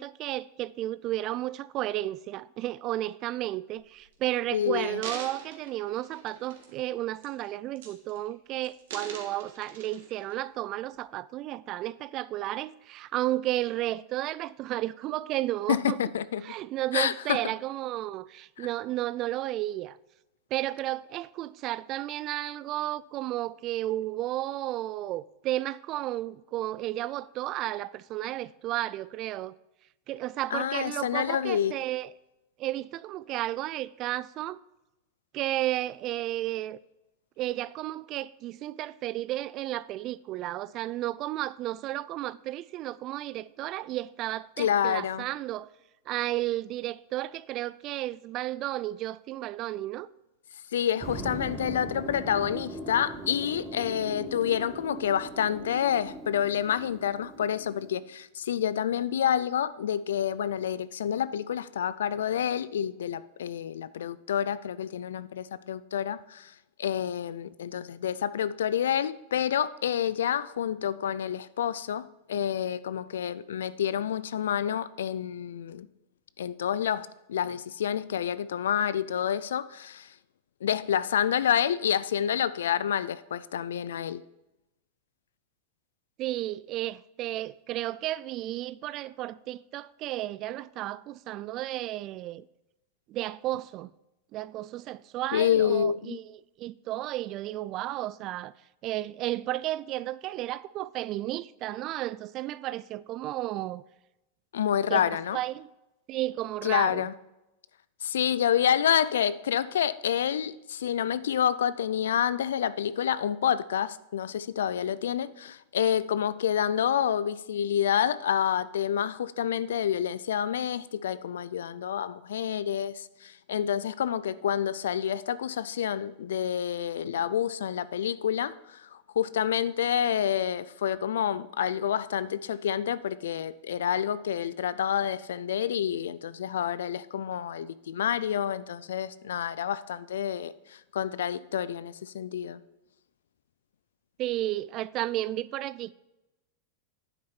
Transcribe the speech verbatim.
que, que tu- tuviera mucha coherencia, honestamente, pero Sí. recuerdo que tenía unos zapatos, eh, unas sandalias Louis Vuitton que cuando, o sea, le hicieron la toma a los zapatos y estaban espectaculares, aunque el resto del vestuario como que no, no, no sé, era como, no, no, no lo veía. Pero creo que escuchar también algo como que hubo temas con, con ella votó a la persona de vestuario, creo. Que, o sea, porque Ah, eso lo no poco lo que vi. se he visto como que algo del caso que eh, ella como que quiso interferir en, en la película, o sea, no como ac- no solo como actriz, sino como directora y estaba Claro. desplazando al director que creo que es Baldoni, Justin Baldoni, ¿no? Sí, es justamente el otro protagonista y eh, tuvieron como que bastantes problemas internos por eso, porque sí, yo también vi algo de que, bueno, la dirección de la película estaba a cargo de él y de la, eh, la productora, creo que él tiene una empresa productora, eh, entonces de esa productora y de él, pero ella junto con el esposo, eh, como que metieron mucho mano en, en todas los- las decisiones que había que tomar y todo eso desplazándolo a él y haciéndolo quedar mal después también a él. Sí, este, creo que vi por el, por TikTok que ella lo estaba acusando de, de acoso, de acoso sexual o, Sí, y, y todo, y yo digo, wow, o sea, él, él, porque entiendo que él era como feminista, ¿no? Entonces me pareció como, muy ¿qué raro, pasó ¿no? ahí? Sí, como raro. Claro. Sí, yo vi algo de que creo que él, si no me equivoco, tenía antes de la película un podcast, no sé si todavía lo tiene, eh, como que dando visibilidad a temas justamente de violencia doméstica y como ayudando a mujeres. Entonces, como que cuando salió esta acusación del abuso en la película, justamente eh, fue como algo bastante choqueante porque era algo que él trataba de defender y entonces ahora él es como el victimario, entonces nada, era bastante contradictorio en ese sentido. Sí, eh, también vi por allí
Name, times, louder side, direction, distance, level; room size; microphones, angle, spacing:
voice 1, 0.0-16.0 16.4-20.0 20.5-29.5 30.1-32.1 32.6-34.6 35.3-36.8 37.4-45.7 46.1-50.1 86.2-92.4 93.1-93.9 94.3-98.5 98.8-103.8 104.9-105.0 105.3-105.7 106.1-107.1 144.2-145.9, right 15 dB, 45° right, 0.3 m, -33 dB
sound 1, 3.8-4.1 4.7-6.9 7.2-7.5 7.8-8.3 8.6-10.3 10.9-11.0, right 6 dB, 70° right, 1.8 m, -43 dB
voice 2, 4.5-5.0 15.7-16.4 16.9-17.4 18.6-18.7 30.5-31.8 44.6-45.3 50.7-66.5 66.8-75.9 76.4-80.1 80.6-84.2 95.3-96.2 104.5-105.4 106.6-107.1 108.0-128.8 129.2-142.6, left 9 dB, 80° left, 0.4 m, -28 dB
sound 2, 51.0-58.0, right 1 dB, 20° right, 1.6 m, -40 dB
9.2 x 7.5 x 4.4 m
hypercardioid pair, 105°, 0 cm